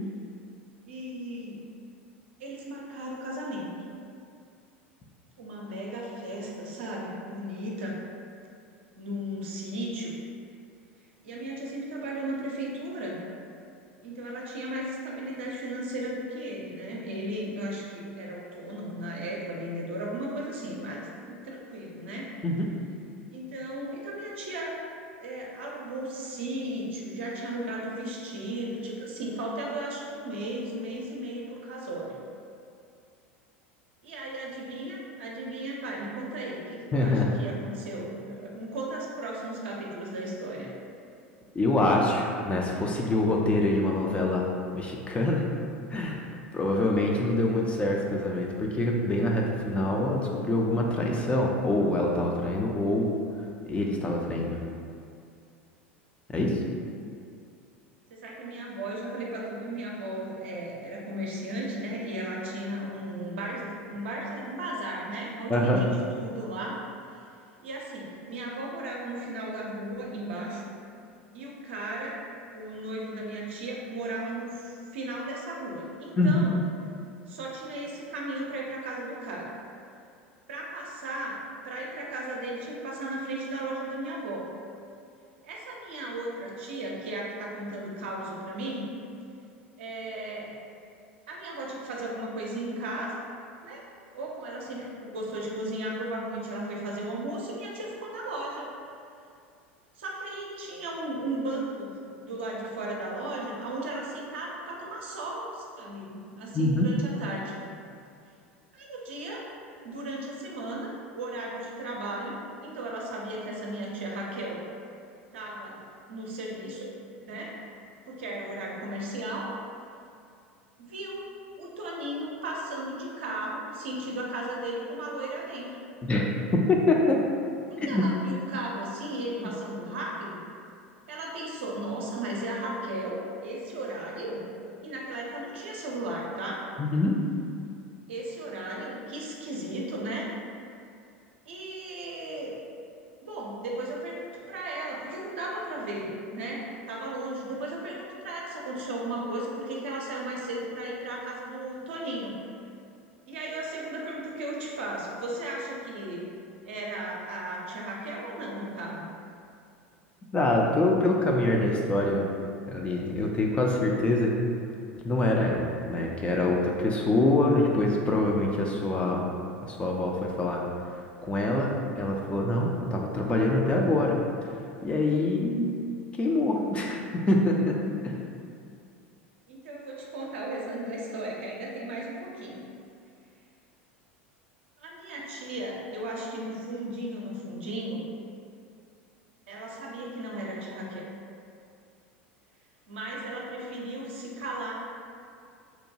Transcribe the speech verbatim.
E eles marcaram o casamento. Uma mega festa, sabe? Bonita, num sítio. E a minha tia sempre trabalhou na prefeitura, então ela tinha mais estabilidade financeira do que ele, né? Ele, eu acho que era autônomo na época, vendedor, alguma coisa assim, mas tranquilo, né? Uhum. Então, então minha tia é, alugou o sítio, já tinha alugado o vestido, tipo assim, faltava eu acho que um mês, um mês e meio pro casório. E aí, adivinha? Adivinha, pai, me conta aí, o que, que tu acha que aconteceu? Me conta os próximos capítulos da história. Eu acho, né, se for seguir o roteiro aí de uma novela mexicana, provavelmente não deu muito certo o casamento, porque bem na reta final ela descobriu alguma traição, ou ela estava traindo, ou ele estava traindo. É isso? Você sabe que minha avó, eu já falei pra tu que minha avó é, era comerciante, né? E ela tinha um bar, um bar, um bazar, né? Onde vendia de Aham. tudo lá. E assim, minha avó morava no final da rua, embaixo, e o cara, o noivo da minha tia, morava no final dessa rua. Então, Uhum. só tinha esse caminho para ir para casa do cara. Para passar, para ir para casa dele, tinha que passar na frente da loja da minha avó. Essa minha outra tia, que é a que está contando o caos para mim, é, a minha avó tinha que fazer alguma coisinha em casa, né? Ou como ela sempre gostou de cozinhar, provavelmente ela foi fazer o almoço e minha tia ficou na loja. Só que aí tinha um, um banco do lado de fora da loja, onde ela sentava para tomar sol, amigo, assim, durante a Uhum. tarde. Aí no dia, durante a semana, horário de trabalho, então ela sabia que essa minha tia Raquel estava no serviço, né? Porque era horário comercial. Viu o Toninho passando de carro, sentido a casa dele com uma loira dentro. Quando ela viu o carro assim, ele passando rápido, ela pensou, nossa, mas é a Raquel, esse horário? E naquela época não tinha celular, tá? Uhum. Esse horário, que esquisito, né? E, bom, depois eu pergunto pra ela, porque não dava pra ver, né? Tava longe. Depois eu pergunto pra ela se aconteceu alguma coisa, por que que ela saiu mais cedo pra ir pra casa do Toninho. E aí a segunda pergunta que eu te faço, você acha que era a tia Raquel ou não no carro? Ah, pelo, pelo caminhar da história ali, eu tenho quase certeza que não era ela, né? Que era outra pessoa, e depois provavelmente a sua, a sua avó foi falar com ela, ela falou, não, eu tava trabalhando até agora. E aí queimou. Então eu vou te contar o restante da história, que ainda tem mais um pouquinho. A minha tia, eu acho que no fundinho, no fundinho, ela sabia que não era a tia Raquel, mas ela preferiu se calar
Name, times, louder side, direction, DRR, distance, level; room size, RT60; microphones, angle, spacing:
voice 1, 0.9-1.6 2.4-3.7 5.4-8.0 9.0-10.1 11.2-13.3 14.0-22.3 23.3-24.8 25.2-32.2 34.0-40.7 58.1-66.8 67.1-67.2 67.6-70.7 71.3-72.2 72.5-76.6 77.3-79.5 80.5-81.4 81.6-84.5 85.4-88.9 89.8-90.6 91.3-93.1 93.6-93.9 94.1-98.7 100.0-107.6 108.7-109.5 109.8-110.9 111.2-114.6 115.3-115.8 116.1-116.9 117.2-117.6 118.1-119.6 120.8-121.3 121.6-125.8 127.7-130.4 131.1-134.5 134.8-136.6 138.1-140.3 141.5-142.5 143.2-152.4 153.3-156.3 156.6-159.0 179.5-182.6 184.8-188.0 189.5-191.0 192.9-194.7, right 1 dB, 65° right, -2 dB, 0.5 m, -35 dB
voice 2, 36.9-37.3 41.5-45.5 45.9-46.3 46.5-53.1 53.7-54.6 56.3-56.6 65.5-65.8 76.2-76.5 106.5-106.9 126.0-127.2 127.8-128.0 129.4-129.5 136.8-137.3 160.3-162.3 162.7-164.4 165.0-169.3 169.6-170.6 171.2-174.2 174.5-175.8 176.2-178.2, left 2 dB, 20° left, -1 dB, 0.3 m, -25 dB
2.8 x 2.2 x 2.7 m, 2.4 s
figure-of-eight pair, 80°, 7 cm